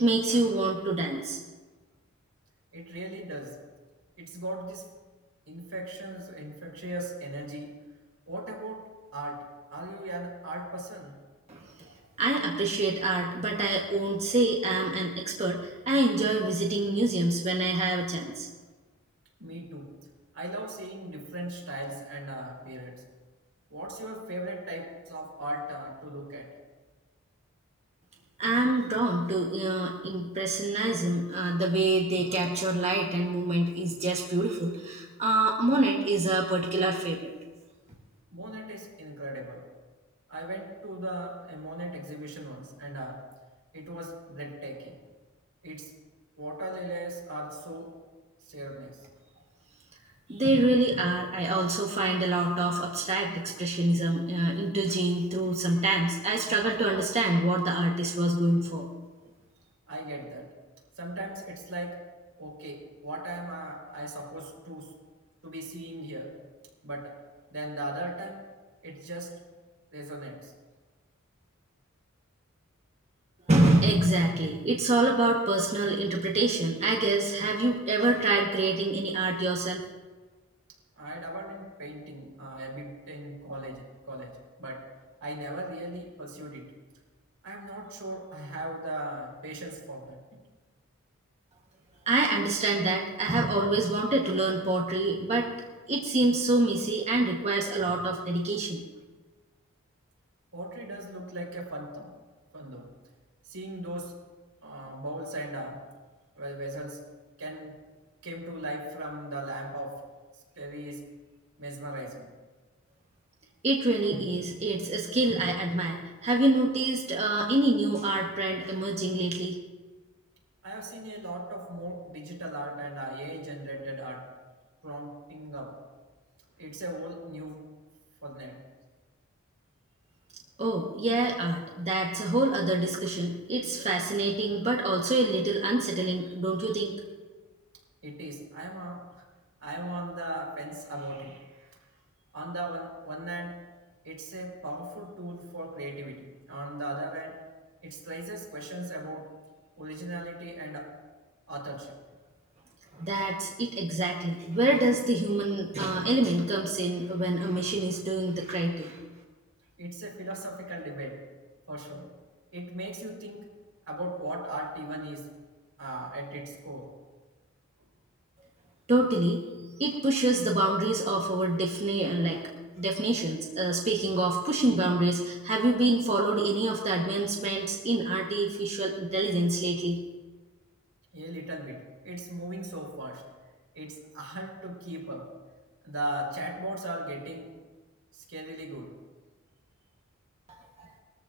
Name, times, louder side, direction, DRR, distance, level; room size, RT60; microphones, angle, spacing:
voice 1, 0.0-1.4 11.5-11.9 12.2-18.5 28.4-37.3 50.3-58.9 73.5-79.8 92.1-98.8 113.6-119.6 130.6-136.9 152.9-159.0 168.9-169.4 169.8-180.0 190.8-190.9, right 2 dB, 30° right, 0 dB, 1.1 m, -26 dB
voice 2, 2.7-3.5 4.2-4.8 5.5-7.7 8.3-8.8 9.1-9.5 9.7-11.2 11.8-12.0 19.4-19.9 20.3-22.9 23.7-26.5 38.3-39.6 40.3-43.2 43.7-45.0 45.6-45.9 46.4-47.9 48.4-49.0 59.9-60.5 61.0-62.0 62.4-64.9 65.4-66.3 66.8-67.1 67.5-68.4 68.8-69.3 69.9-70.5 81.0-84.3 84.6-84.8 85.2-86.7 87.4-90.2 100.5-102.1 102.5-102.9 103.5-104.1 104.6-105.8 106.3-107.0 107.4-107.7 108.2-110.0 110.3-111.0 111.6-112.3 120.6-124.2 124.8-125.7 126.6-127.6 128.2-128.6 134.1-134.2 138.0-139.2 139.6-141.7 142.3-143.5 144.0-147.4 147.8-149.3 149.8-150.9 151.5-151.9 159.8-161.2 161.7-162.1 162.5-163.5 163.9-165.3 165.8-166.9 181.1-183.2 183.7-185.3 185.8-187.5 188.1-188.9, right 1 dB, 90° right, -2 dB, 4.2 m, -38 dB
22.0 x 13.5 x 2.5 m, 1.3 s
head